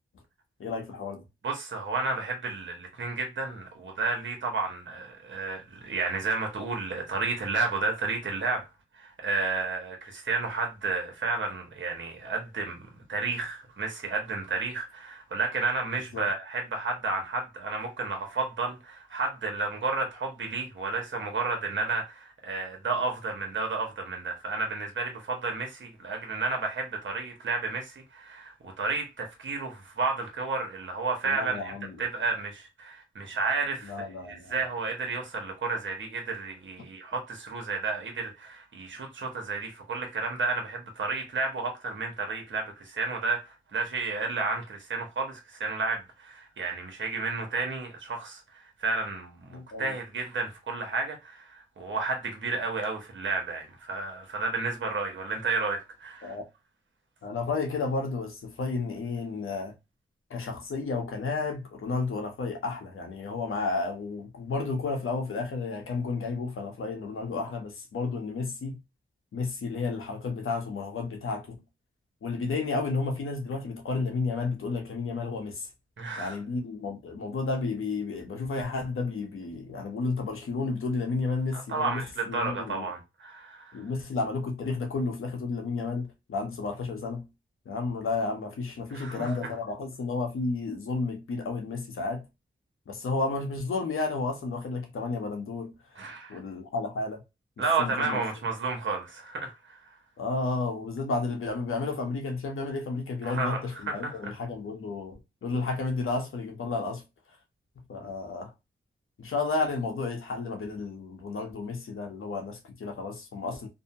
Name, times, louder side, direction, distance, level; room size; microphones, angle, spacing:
voice 1, 0.6-1.2 16.1-16.3 31.2-32.1 33.8-34.6 49.5-49.9 56.2-56.5 57.2-59.7 60.3-68.8 69.3-71.6 72.2-75.7 76.2-82.9 83.7-87.3 87.6-92.3 92.9-95.7 96.3-97.2 97.8-98.2 100.2-107.0 107.9-108.5 109.2-113.7, left 3 dB, 80° left, 0.9 m, -32 dB
voice 2, 1.4-8.7 8.9-56.4 76.0-76.4 81.5-83.8 88.9-89.3 96.0-96.4 97.6-99.8 103.2-104.3, right 3 dB, 65° right, 0.9 m, -32 dB
2.7 x 2.1 x 2.7 m
cardioid pair, 45°, 21 cm